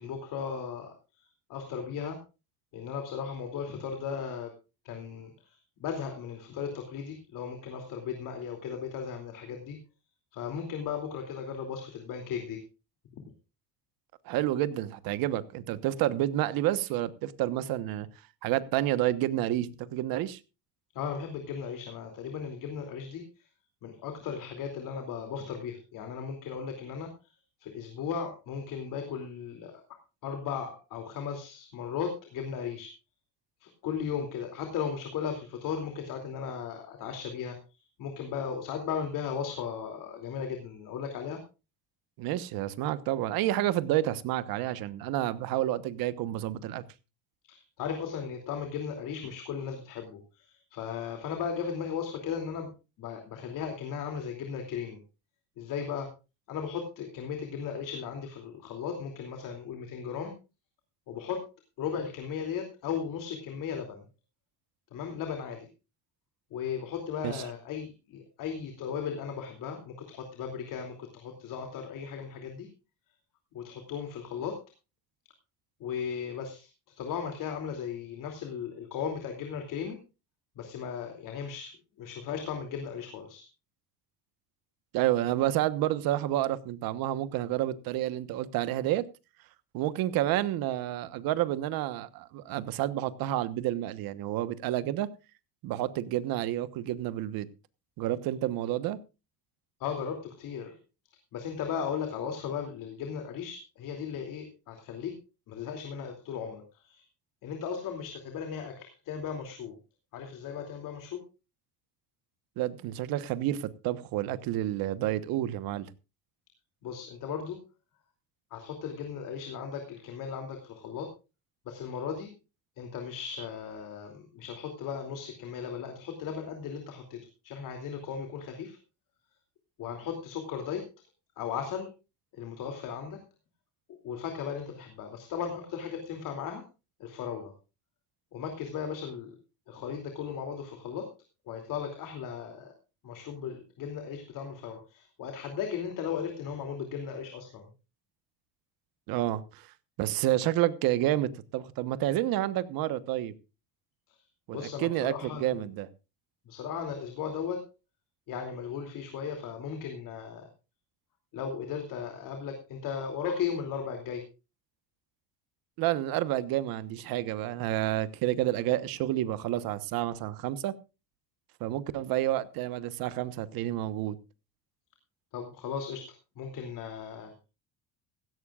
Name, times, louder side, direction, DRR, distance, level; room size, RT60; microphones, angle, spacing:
voice 1, 0.0-2.2 2.7-4.5 4.8-9.8 10.3-12.6 20.9-23.5 23.8-27.3 27.6-29.8 30.2-32.9 33.6-37.6 38.0-41.4 47.5-52.7 53.0-55.0 55.6-56.1 56.5-60.3 61.1-61.4 61.8-64.0 64.9-65.7 66.5-72.7 73.5-74.5 75.8-76.7 77.0-80.0 80.6-81.7 82.0-83.5 99.8-100.8 101.3-105.1 105.5-107.0 107.4-109.7 110.1-111.2 116.8-117.6 118.5-121.1 121.6-122.3 122.8-127.2 127.4-128.8 129.8-130.8 131.4-131.9 132.3-133.2 134.0-136.6 137.0-137.5 138.3-139.3 139.7-141.0 141.5-142.7 143.0-147.7 154.1-154.2 154.5-155.6 156.5-157.6 158.3-160.5 161.3-164.2 175.3-176.0 176.4-177.4, left 7 dB, 55° left, 4 dB, 2.8 m, -36 dB
voice 2, 14.2-18.1 18.4-20.4 42.2-46.8 67.2-67.4 84.9-89.0 89.7-95.1 95.6-97.5 98.0-99.0 112.6-115.9 149.1-149.7 150.0-153.3 154.5-155.9 165.8-170.7 171.6-174.2, right 14 dB, 65° right, 15 dB, 1.2 m, -29 dB
16.0 x 16.0 x 2.4 m, 0.30 s
cardioid pair, 145°, 38 cm